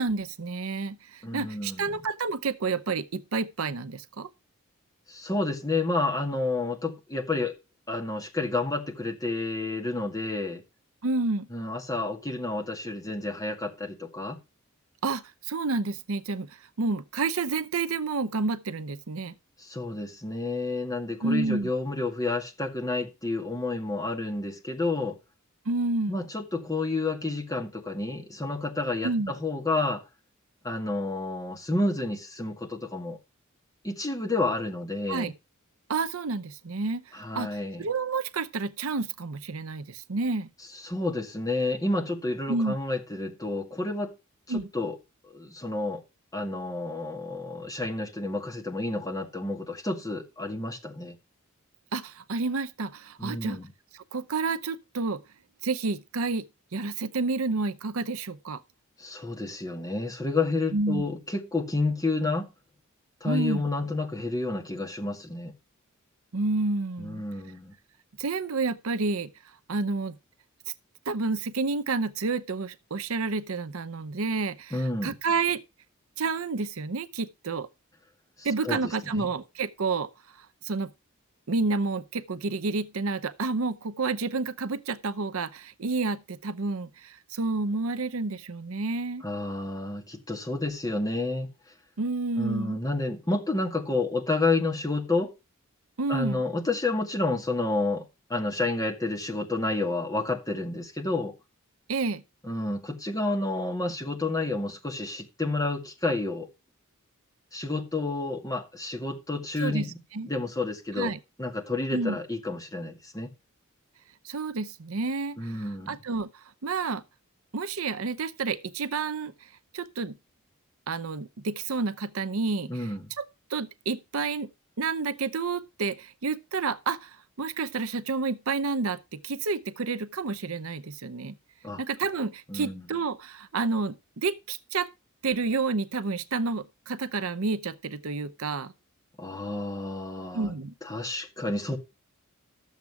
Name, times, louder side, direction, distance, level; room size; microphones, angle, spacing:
voice 1, 0.0-4.3 11.0-11.5 15.0-19.3 21.2-21.7 25.7-26.2 29.0-29.3 35.1-35.3 35.9-40.5 42.5-42.7 44.5-44.7 51.9-53.6 53.9-55.2 55.6-56.4 56.7-58.6 60.7-61.1 63.2-63.7 66.3-67.2 68.2-69.3 69.7-70.2 71.1-75.6 76.2-77.7 78.4-80.1 80.4-80.9 81.5-89.2 92.0-92.8 96.0-96.4 101.9-102.2 109.6-109.9 110.1-110.3 111.0-111.2 111.9-112.2 114.2-116.3 116.6-117.0 117.5-120.1 120.9-122.9 123.2-123.3 123.5-124.5 124.8-131.4 131.8-134.9 135.2-138.7 140.3-140.7, right 3 dB, 75° right, 0.7 m, -30 dB
voice 2, 1.2-1.9 5.1-7.5 7.9-10.6 11.5-14.4 19.6-25.2 26.1-30.0 30.6-33.2 33.8-35.3 37.1-37.8 40.7-44.2 44.5-45.0 45.2-46.0 46.3-51.2 53.2-53.7 59.0-62.5 63.2-65.5 67.0-67.7 74.7-75.2 78.4-79.3 89.2-91.5 92.4-95.3 96.1-98.0 98.3-101.3 102.4-106.5 107.5-109.9 110.2-111.1 111.4-113.3 115.4-116.0 122.7-123.1 131.6-131.8 132.5-132.8 139.2-140.5 140.8-141.8, left 2 dB, 15° left, 1.9 m, -30 dB
12.0 x 7.4 x 4.7 m
head